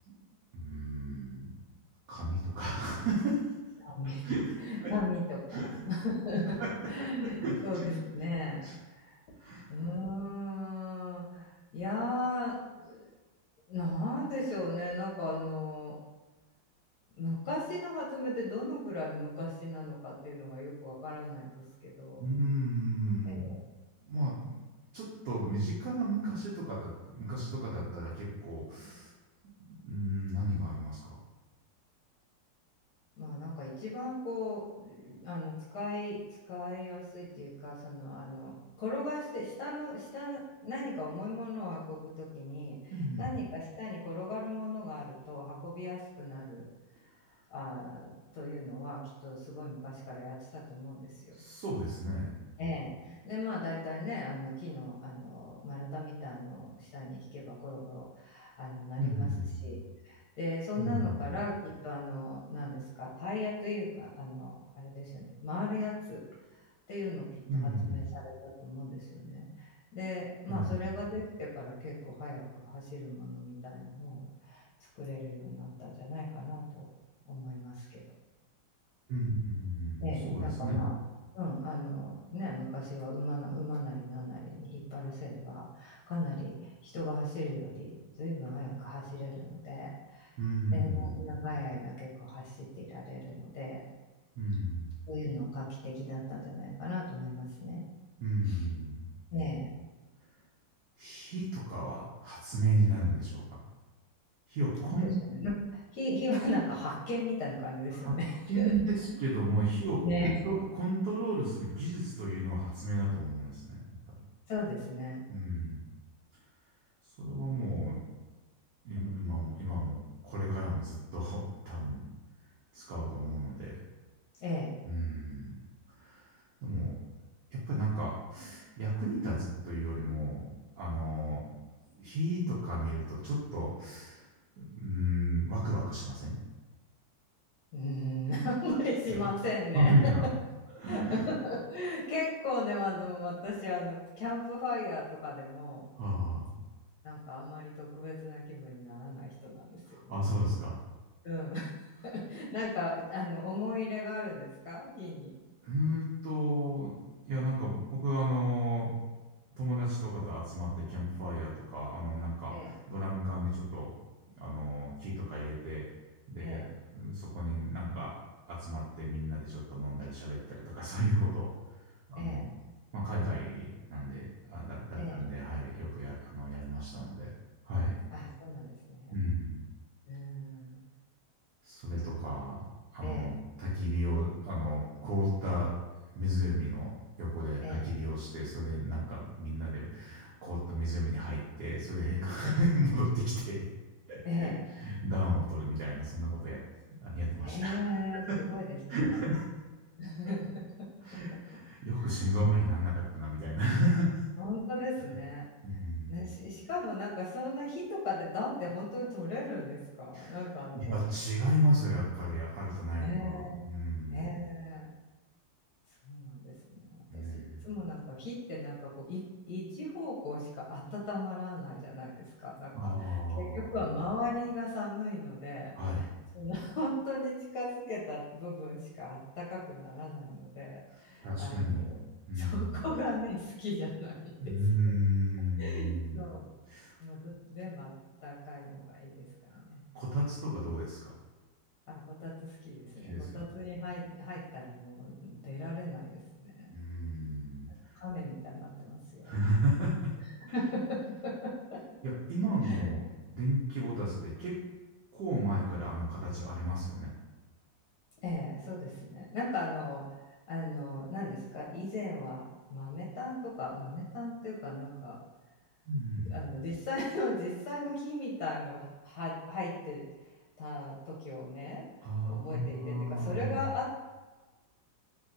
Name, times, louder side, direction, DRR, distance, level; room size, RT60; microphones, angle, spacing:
voice 1, 0.5-1.5 2.1-3.5 4.2-4.5 4.8-4.9 5.5-5.7 6.6-6.7 7.2-7.9 8.6-8.7 9.4-9.7 22.2-23.5 24.0-24.6 24.9-29.1 29.7-31.2 42.9-43.2 51.4-52.3 59.0-59.8 60.8-61.1 67.5-68.0 70.5-70.8 79.1-80.9 90.4-91.2 94.4-95.0 98.2-99.0 101.0-103.6 104.5-105.1 108.0-108.1 108.5-113.8 115.3-115.8 117.2-118.0 118.8-120.0 120.2-122.0 122.7-123.8 124.8-125.5 125.9-126.9 127.5-130.5 130.8-131.6 132.0-134.3 134.6-136.3 139.7-140.2 140.7-141.2 146.0-146.6 149.9-150.7 155.6-156.9 157.3-159.0 159.6-163.9 164.4-165.8 166.3-166.6 166.9-168.1 168.5-171.8 172.1-172.5 172.9-177.3 177.6-178.0 179.1-179.6 181.6-182.6 182.9-183.3 183.6-185.7 186.1-193.6 194.1-196.6 197.0-197.8 198.3-198.4 198.9-199.4 200.2-200.3 201.0-204.2 205.6-206.3 210.1-210.4 210.7-214.2 217.1-217.6 222.7-223.7 225.8-226.0 230.9-231.9 232.3-232.9 234.4-236.2 236.7-237.0 239.5-239.6 239.9-241.1 243.0-243.4 246.7-248.0 249.2-250.1 252.0-253.0 253.3-254.6 255.1-257.1 265.9-266.4 272.0-273.6, right 1 dB, 70° right, -7 dB, 1.1 m, -33 dB
voice 2, 3.8-4.3 4.6-6.6 6.9-9.2 9.7-13.1 13.7-16.0 17.2-22.2 23.3-23.6 33.2-36.2 36.5-46.6 47.5-51.1 52.6-59.3 59.6-59.8 60.0-66.2 66.5-67.3 67.6-74.7 74.9-76.8 77.2-78.0 80.0-80.9 81.3-90.3 90.7-93.8 95.1-97.8 98.4-98.7 99.3-99.7 104.8-108.7 110.0-110.4 114.5-115.2 124.4-124.7 137.7-140.3 140.8-145.9 147.0-150.1 151.2-151.7 152.0-155.3 162.5-162.7 166.4-166.8 172.1-172.5 175.0-175.3 178.1-179.2 180.1-180.8 181.9-182.4 183.0-183.4 187.6-187.9 192.4-192.6 194.2-194.6 197.4-199.2 200.0-200.7 201.9-202.4 204.4-205.4 205.7-205.8 206.1-211.1 213.0-213.6 214.1-214.9 216.0-226.1 226.3-232.0 232.3-234.1 234.4-234.5 235.6-236.5 237.0-237.9 238.2-239.8 241.9-246.7 247.9-249.4 250.4-251.8 252.6-252.9 258.2-262.4 262.7-265.2 266.3-270.0 270.6-274.1, left 1 dB, 70° left, -5 dB, 1.0 m, -37 dB
3.2 x 2.7 x 2.5 m, 1.2 s
omnidirectional pair, 2.0 m